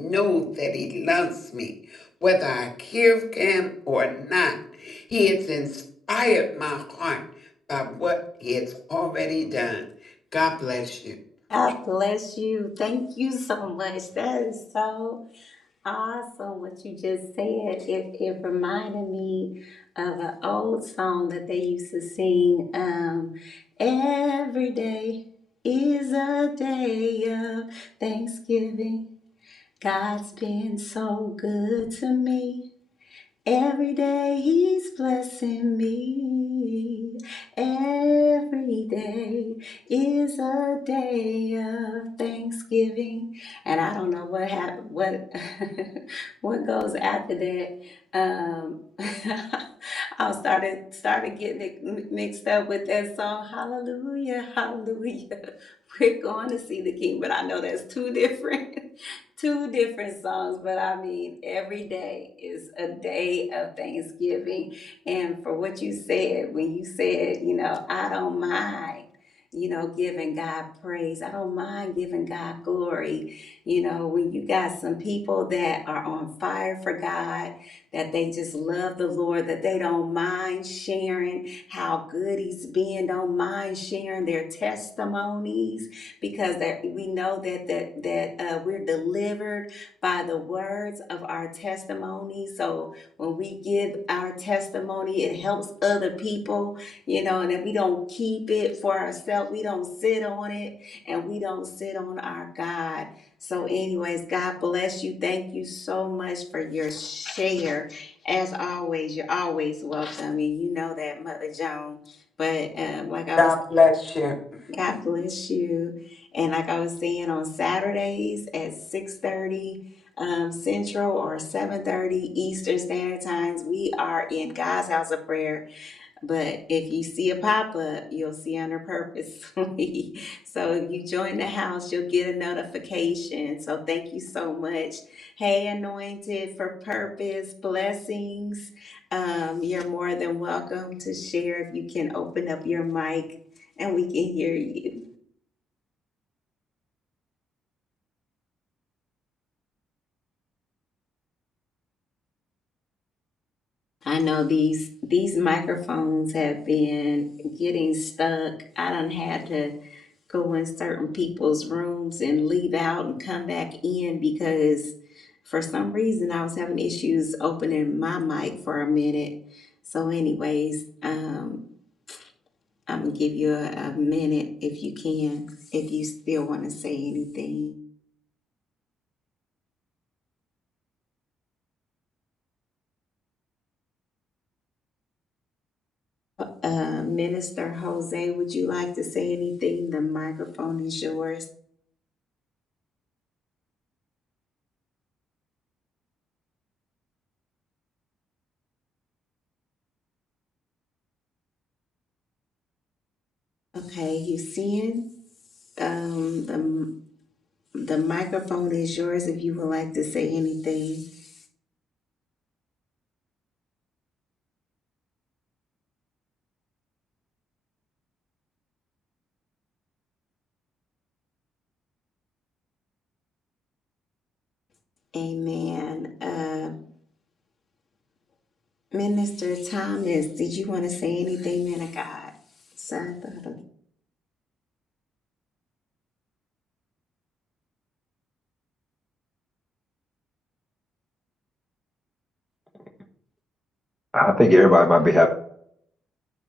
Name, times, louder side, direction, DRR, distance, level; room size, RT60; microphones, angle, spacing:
voice 1, 0.0-5.8 6.1-7.2 7.7-8.6 8.9-9.8 10.3-11.1 113.4-114.4, left 3 dB, 40° left, 2 dB, 2.3 m, -24 dB
voice 2, 11.5-15.6 15.8-25.2 25.6-29.0 29.4-32.6 33.1-58.6 59.0-69.0 69.5-103.1 103.4-113.5 114.8-119.8 120.2-143.2 143.8-145.0 154.0-171.6 172.1-172.3 172.9-175.4 175.7-177.7 186.4-191.4 203.7-205.1 205.8-206.9 207.7-211.3 225.1-226.7 228.9-232.3 232.8-233.5, left 5 dB, 55° left, -2 dB, 2.3 m, -27 dB
voice 3, 244.1-245.3, left 1 dB, ahead, 1 dB, 1.1 m, -16 dB
10.0 x 3.5 x 5.8 m, 0.62 s
cardioid pair, 90°, 0 cm